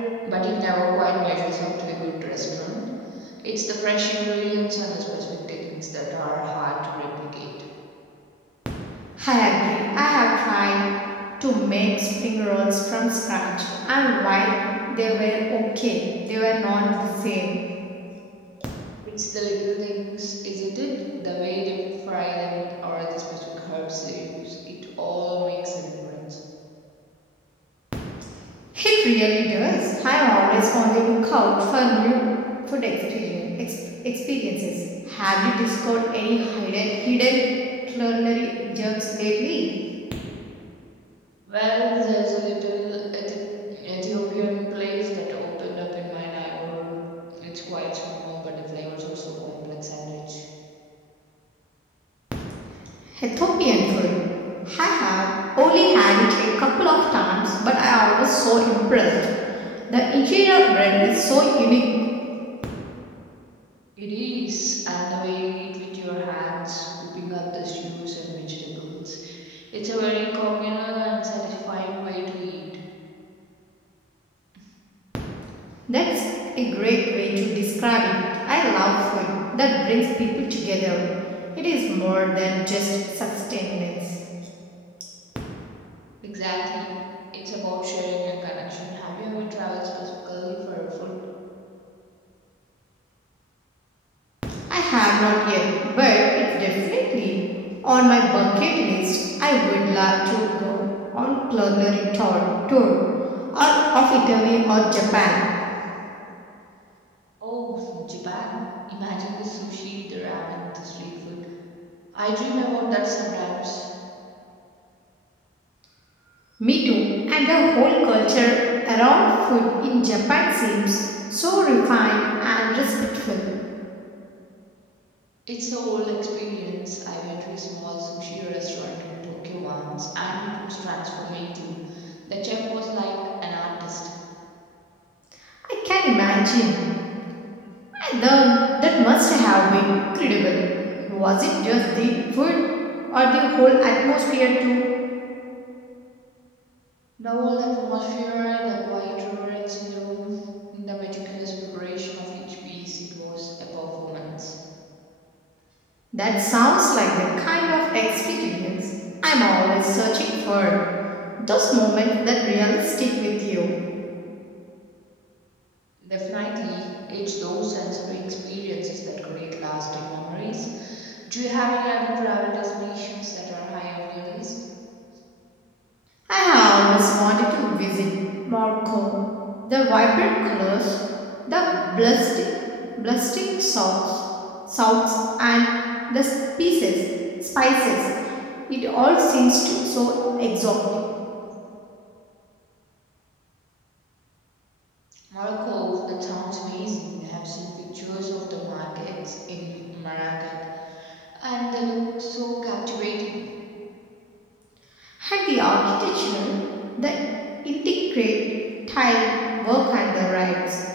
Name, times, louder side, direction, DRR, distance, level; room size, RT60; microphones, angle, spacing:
voice 1, 0.3-7.5 19.1-20.9 21.2-21.8 22.1-26.4 41.5-43.4 43.7-47.0 47.3-50.4 64.0-72.7 86.2-86.9 87.3-91.2 107.4-108.6 108.9-111.4 112.1-113.9 125.5-134.0 147.2-150.4 150.7-154.6 166.0-174.5 195.3-203.4, right 1 dB, 65° right, -2 dB, 0.5 m, -28 dB
voice 2, 9.2-10.9 11.4-17.6 28.7-32.3 32.7-33.7 34.0-37.5 37.9-39.7 53.1-54.2 54.6-61.9 75.9-76.2 76.6-78.2 78.4-81.1 81.6-84.2 94.7-97.4 97.8-103.0 103.5-105.4 116.6-121.0 121.3-123.5 135.7-136.8 137.9-140.7 141.1-142.6 143.1-144.9 156.1-158.9 159.2-160.8 161.4-163.8 176.3-178.1 178.5-179.2 179.7-181.0 181.5-182.5 183.0-184.2 184.7-185.7 186.1-187.1 187.4-188.4 188.7-190.9 205.0-206.6 207.0-207.2 207.6-208.5 208.9-210.8, right 1 dB, 5° right, -5 dB, 0.3 m, -20 dB
2.9 x 2.4 x 4.2 m, 2.7 s
head